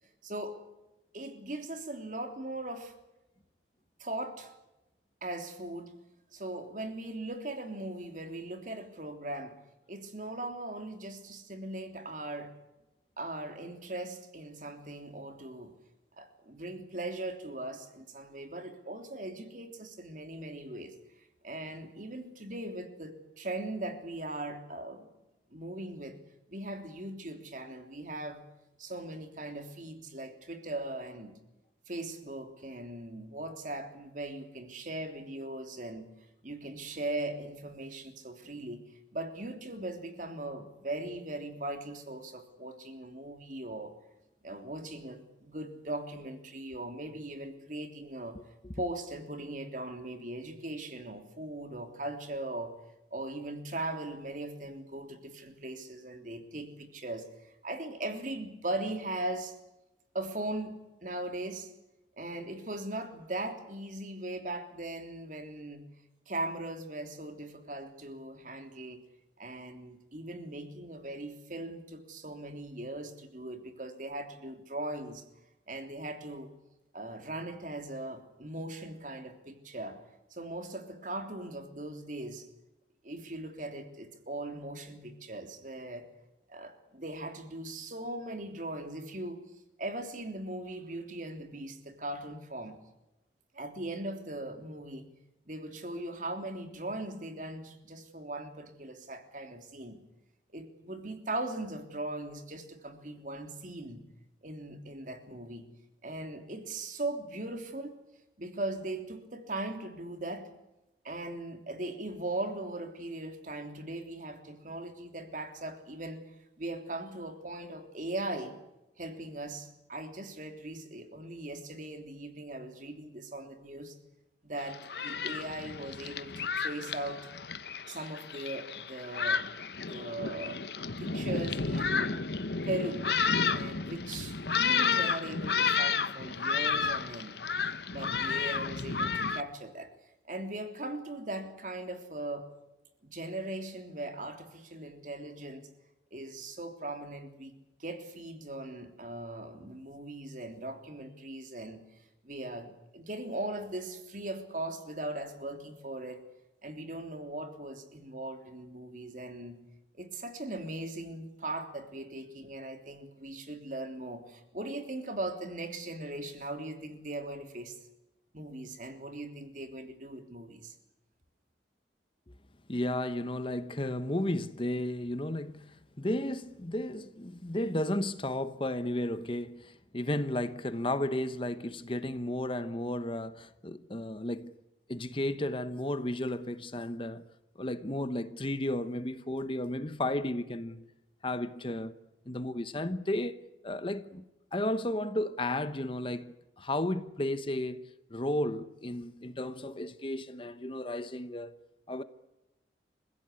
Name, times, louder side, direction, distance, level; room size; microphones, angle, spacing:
voice 1, 0.2-0.6 1.1-2.9 4.0-4.5 5.2-5.9 6.3-9.6 9.9-12.5 13.2-15.7 16.2-20.9 21.4-25.1 25.5-26.2 26.5-28.4 28.8-31.4 31.9-36.1 36.4-38.8 39.1-43.9 44.4-48.4 48.7-52.7 53.1-59.6 60.1-61.7 62.2-65.8 66.3-69.0 69.4-75.2 75.7-76.5 76.9-80.0 80.3-82.5 83.0-86.1 86.5-89.4 89.8-92.8 93.5-95.1 95.5-100.0 100.5-104.0 104.4-105.6 106.0-107.9 108.4-110.5 111.0-116.2 116.6-118.5 119.0-123.9 124.4-127.3 127.8-129.4 129.9-132.2 132.6-133.1 133.5-137.4 137.9-139.9 140.2-142.4 143.0-145.7 146.1-147.5 147.8-151.8 152.2-156.2 156.6-159.6 159.9-167.8 168.3-170.7, right 1 dB, 45° right, 3.2 m, -39 dB
Thunderstorm, 124.6-139.4, left 5 dB, 65° left, 1.1 m, -31 dB
voice 2, 172.7-184.5 184.9-187.2 187.6-190.8 191.2-191.9 192.3-193.4 193.6-194.2 194.5-201.5 201.9-202.0, left 1 dB, 30° left, 1.0 m, -33 dB
29.0 x 16.5 x 9.8 m
head